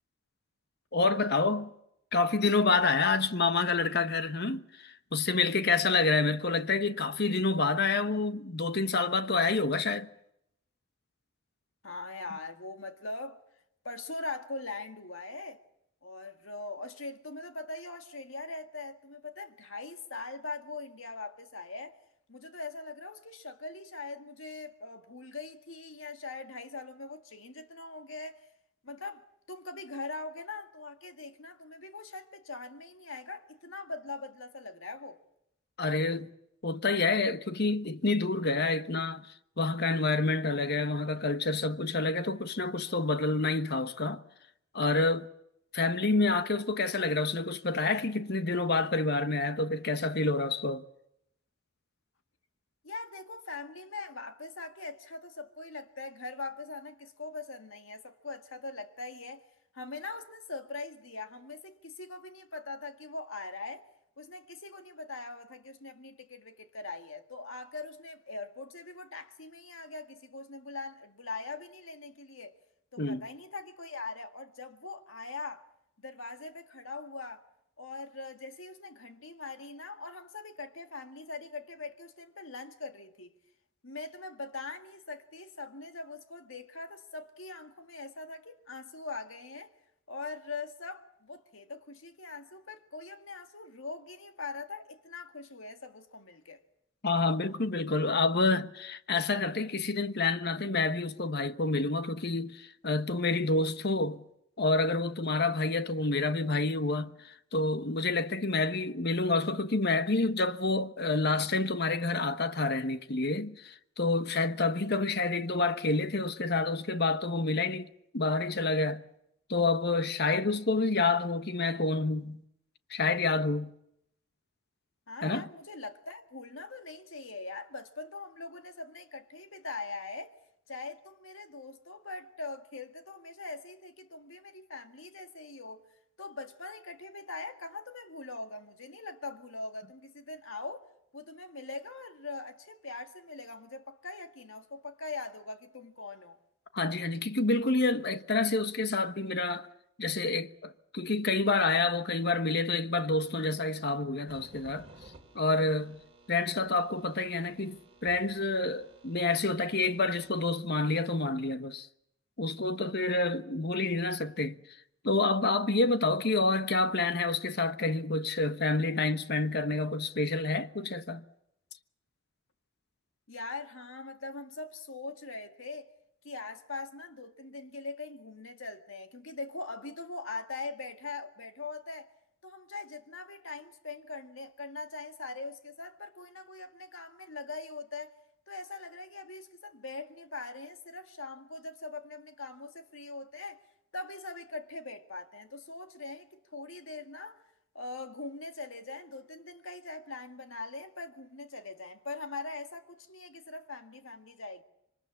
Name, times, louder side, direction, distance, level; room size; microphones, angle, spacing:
voice 1, 0.9-1.7 2.1-10.1 35.8-36.3 36.6-44.2 44.7-45.3 45.7-50.8 73.0-73.2 97.0-104.2 104.6-117.9 118.1-119.0 119.5-122.4 122.9-123.7 125.2-125.5 146.7-149.7 150.0-154.9 155.3-156.0 156.3-161.9 162.4-164.6 165.0-171.2, left 3 dB, 55° left, 1.2 m, -28 dB
voice 2, 11.8-13.4 13.8-15.6 16.0-22.0 22.3-28.4 28.8-35.2 52.8-59.4 59.7-63.9 64.2-72.6 72.9-75.7 76.0-77.5 77.8-83.3 83.8-89.7 90.1-96.6 125.1-130.4 130.7-135.8 136.2-146.4 173.3-175.9 176.2-182.1 182.4-188.2 188.5-193.6 193.9-197.4 197.7-204.6, left 3 dB, 80° left, 1.9 m, -41 dB
sound 1, 154.3-160.4, right 2 dB, 30° right, 3.3 m, -57 dB
27.0 x 24.0 x 7.2 m
head